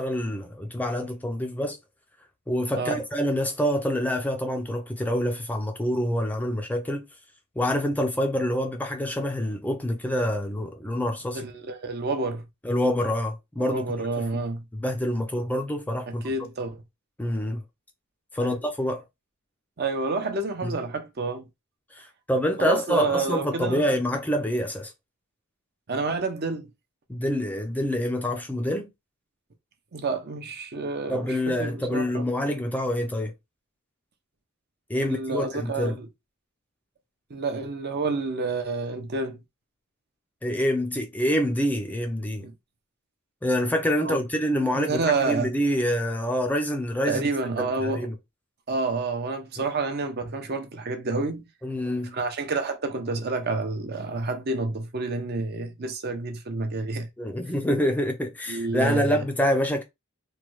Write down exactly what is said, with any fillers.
بتبقى على قد التنضيف بس. وفكها اه. فعلا يا اسطى، طلع لقى فيها طبعا تراب كتير قوي لافف على الموتور، وهو اللي عامل مشاكل. وعارف انت الفايبر اللي هو بيبقى حاجه شبه القطن كده، لو- لونه رصاصي. ال- الوبر. الوبر اه برضه كان الوبر اه لافف، اه. بهدل الموتور برضه، فراح منضف. اكيد طبعا. امم فنضفه بقى. ايوه الواحد لازم يحافظ مم. على حاجته اه. طب انت يا خلاص اسطى آه، اصلا في لو كده الطبيعي معاك لاب ايه اساسا؟ انا معايا لاب دل. دل دل ايه، ما تعرفش موديل؟ لا مش آه، طب مش فاكر ال... طب بصراحة. المعالج بتاعه ايه طيب؟ ايه ام دي ال- ولا قصدك على انتل؟ ال- لا اللي هو الانترن. ايه ام تي، ايه ام دي، ايه ام دي. انا فاكر ان انت هو قلت لي ان ان المعالج بتاعك ايه ام انا دي، اه رايزن رايزن تقريبا سبعة اه و- تقريبا. اه اه وانا بصراحة لاني ما بفهمش برضه في الحاجات دي قوي. امم فانا عشان كده حتى كنت اسالك على ال- على حد ينظفه لي لان إيه، لسه جديد في المجال يعني. لا انا اللاب ال- بتاعي يا باشا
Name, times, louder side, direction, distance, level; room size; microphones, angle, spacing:
voice 1, 0.0-1.8 2.5-7.0 7.6-11.4 12.6-13.8 14.7-16.2 17.2-17.6 18.3-19.0 20.6-20.7 21.9-24.9 27.1-28.9 31.1-33.3 34.9-36.0 40.4-42.5 43.4-47.2 47.6-48.1 51.6-52.2 57.2-59.8, equal, 5° left, 0.4 m, -26 dB
voice 2, 11.3-12.4 13.6-14.6 16.1-16.8 18.4-18.6 19.8-21.5 22.6-23.9 25.9-26.7 29.9-32.2 35.0-36.1 37.3-39.4 42.4-42.5 44.0-44.2 44.7-45.5 47.0-48.1 48.7-51.5 52.1-57.1 58.5-59.2, right 3 dB, 45° right, 0.6 m, -29 dB
3.1 x 2.2 x 3.0 m
head